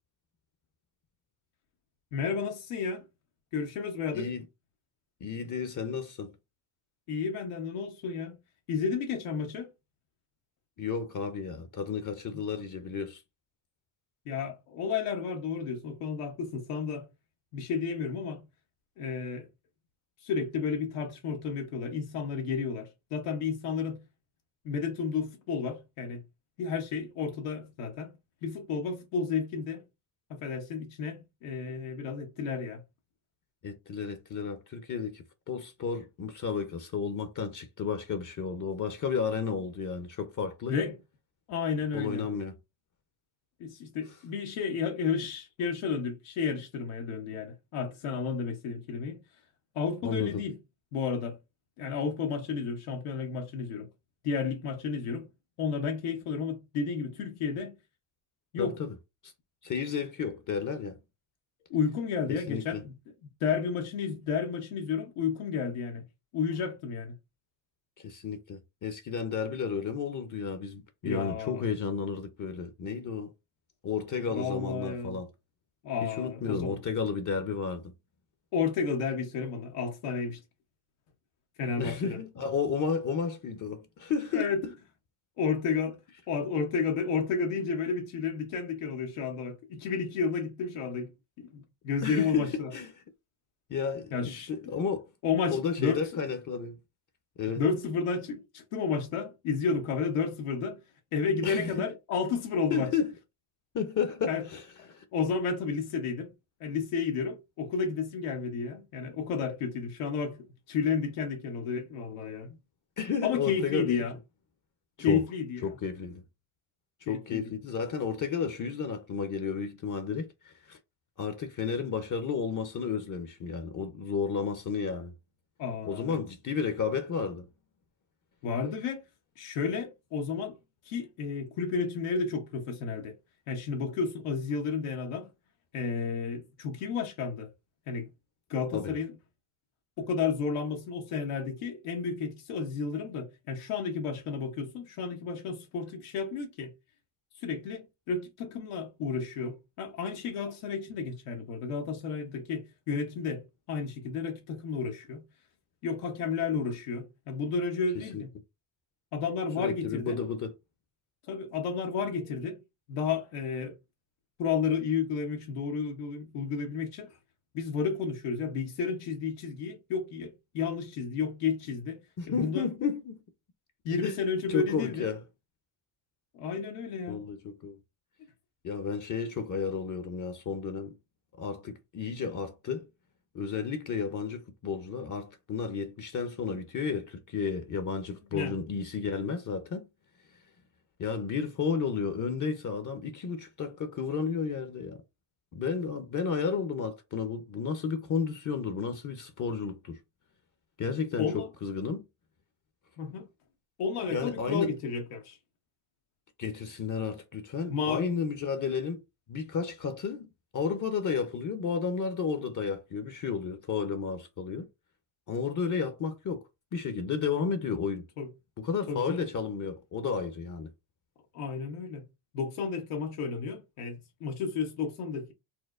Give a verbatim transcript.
Merhaba, nasılsın ya? Görüşemiyoruz bayağıdır. İyi, iyidir. Sen nasılsın? İyi, benden de ne olsun ya. İzledin mi geçen maçı? Yok abi ya. Tadını kaçırdılar iyice biliyorsun. Ya olaylar var, doğru diyorsun. O konuda haklısın. Sana da bir şey diyemiyorum ama e, sürekli böyle bir tartışma ortamı yapıyorlar. İnsanları geriyorlar. Zaten bir insanların medet umduğu futbol var. Yani bir her şey ortada zaten. Bir futbol var. Futbol zevkinde affedersin içine e, biraz ettiler ya. Ettiler ettiler abi. Türkiye'deki futbol spor müsabakası olmaktan çıktı. Başka bir şey oldu. O başka bir arena oldu yani. Çok farklı. Ve aynen Futbol öyle. oynanmıyor. Biz işte bir şey ya- yarış yarışa döndü. Bir şey yarıştırmaya döndü yani. Artık sen alan demek istediğim kelimeyi. Avrupa'da öyle Anladım. değil bu arada. Yani Avrupa maçlarını izliyorum. Şampiyonlar Ligi maçlarını izliyorum. Diğer lig maçlarını izliyorum. Onlardan keyif alıyorum ama dediğin gibi Türkiye'de Tabii yok. tabii. Seyir zevki yok derler ya. Uykum geldi ya Kesinlikle. geçen derbi maçını iz- derbi maçını izliyorum. Uykum geldi yani. Uyuyacaktım yani. Kesinlikle. Eskiden derbiler öyle mi olurdu ya? Biz yani çok Ya heyecanlanırdık böyle. Neydi o? Ortegalı vallahi zamanlar ya. falan. Hiç Aa, o unutmuyorum. zaman Ortegalı bir derbi vardı. Ortegal derbi söyle bana. altı tane yemiştik Fenerbahçe'den. Ha, o, o, ma- o maç mıydı o? Evet. Ortega Or- Ortega de- Ortega deyince böyle bir tüylerim diken diken oluyor şu anda bak. iki bin iki yılına gittim şu anda. Gözlerim o maçta. Ya Ya ş- işte ama o maç o da şeyden dört kaynaklanıyor. Evet. dört sıfırdan çık- çıktım o maçta. İzliyordum kafede dört sıfırdı. Eve gidene kadar altı sıfır oldu maç. Yani o zaman ben tabii lisedeydim. Yani liseye gidiyorum. Okula gidesim gelmedi ya. Yani o kadar kötüydüm. Şu anda bak tüylerim diken diken oluyor vallahi ya. Ama Ortega keyifliydi deyince. ya. Çok, Keyifliydi çok ya. keyifliydi. Çok Keyifliydi. keyifliydi. Zaten Ortega da şu yüzden aklıma geliyor büyük ihtimal direkt. Artık Fener'in başarılı olmasını özlemişim yani. O zorlamasını yani. O Aa, zaman evet. ciddi bir rekabet vardı. Vardı ve şöyle o zamanki e, kulüp yönetimleri de çok profesyoneldi. Yani şimdi bakıyorsun Aziz Yıldırım denen adam e, çok iyi bir başkandı. Yani Tabii. Galatasaray'ın o kadar zorlanmasının o senelerdeki en büyük etkisi Aziz Yıldırım'dı. Yani şu andaki başkana bakıyorsun. Şu andaki başkan sportif bir şey yapmıyor ki. Sürekli rakip takımla uğraşıyor. Ha, aynı şey Galatasaray için de geçerli bu arada. Galatasaray'daki yönetim de aynı şekilde rakip takımla uğraşıyor. Yok hakemlerle uğraşıyor. Yani bundan önce öyle değildi. Kesinlikle. Adamlar var Sürekli bir bıdı getirdi. bıdı. Tabii adamlar var getirdi. Daha e, kuralları iyi uygulayabilmek için, doğru uygulay- uygulayabilmek için biz varı konuşuyoruz ya. Bilgisayarın çizdiği çizgiyi yok y- yanlış çizdi, yok geç çizdi. E bundan yirmi sene önce Çok böyle komik değildi. ya. Aynen öyle ya. Vallahi çok komik. Ya ben şeye çok ayar oluyorum ya son dönem artık iyice arttı. Özellikle yabancı futbolcular artık bunlar yetmişten sonra bitiyor ya Türkiye'ye yabancı Ne? futbolcunun iyisi gelmez zaten. Ya bir faul oluyor öndeyse adam iki buçuk dakika kıvranıyor yerde ya. Ben ben ayar oldum artık buna. Bu, bu nasıl bir kondisyondur? Bu nasıl bir sporculuktur? Gerçekten çok Onunla, kızgınım. Hı hı. Onunla Yani alakalı bir kural aynı getireceklermiş. getirsinler artık lütfen. Ma Aynı mücadelenin birkaç katı Avrupa'da da yapılıyor. Bu adamlar da orada dayak yiyor. Bir şey oluyor. Faule maruz kalıyor. Ama orada öyle yapmak yok. Bir şekilde devam ediyor oyun. tabii, Bu kadar tabii faulle canım. çalınmıyor. O da ayrı yani. Aynen öyle. doksan dakika maç oynanıyor. Yani maçın süresi doksan dakika.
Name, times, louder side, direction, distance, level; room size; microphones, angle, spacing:
voice 1, 2.1-3.0 3.5-4.3 7.1-8.4 8.7-9.7 12.3-12.4 14.3-17.1 17.5-18.5 19.0-19.5 20.2-24.0 24.6-26.2 26.6-28.1 28.4-29.8 30.3-32.8 40.7-41.0 41.5-42.2 43.6-49.2 49.7-50.6 50.9-51.4 51.8-53.9 54.2-55.3 55.6-57.7 58.5-58.8 61.7-62.9 63.4-66.0 66.3-67.1 71.0-71.7 74.3-75.2 75.8-76.8 78.5-80.4 81.6-82.2 84.3-84.6 85.4-86.0 86.3-91.1 91.4-92.7 94.1-94.8 95.2-96.1 97.5-100.8 101.1-102.9 104.3-104.5 104.8-106.3 106.6-112.6 113.2-114.1 115.0-115.6 117.1-117.4 125.6-126.2 128.4-129.0 129.4-130.6 130.9-133.2 133.5-135.3 135.7-137.5 137.9-138.1 138.5-139.2 140.0-146.7 147.4-155.2 155.8-158.3 159.1-160.2 161.3-162.6 162.9-163.7 164.4-167.1 167.5-172.0 172.3-172.7 173.8-175.1 176.3-177.2 188.3-188.6 201.2-201.5 203.0-203.3 203.8-205.4 207.7-208.1 218.2-218.3 218.9-219.3 221.3-222.1 222.3-225.3, left 5 dB, 85° left, 0.9 m, -32 dB
voice 2, 4.1-4.4 5.2-6.3 10.8-13.2 33.6-40.8 41.9-42.5 50.0-50.4 58.6-58.9 59.2-59.3 59.6-61.0 62.3-62.8 68.0-73.3 73.8-75.3 76.0-77.9 81.8-84.5 92.0-92.9 93.7-95.1 95.5-96.8 97.4-97.6 101.4-101.7 102.7-103.1 103.7-104.6 104.9-105.0 113.0-114.0 115.1-115.2 115.6-116.2 117.1-120.8 121.2-125.1 125.9-127.5 138.7-138.9 158.1-158.2 159.6-160.5 172.2-173.2 174.0-174.1 174.5-175.2 177.1-177.8 178.6-181.0 181.4-182.9 183.3-189.8 191.0-195.0 195.5-200.0 200.8-202.1 204.1-204.7 206.4-209.0 209.3-214.7 215.3-216.4 216.7-218.1 218.6-220.7, left 6 dB, 40° left, 0.7 m, -32 dB
4.3 x 2.2 x 2.4 m
cardioid pair, 90°, 50 cm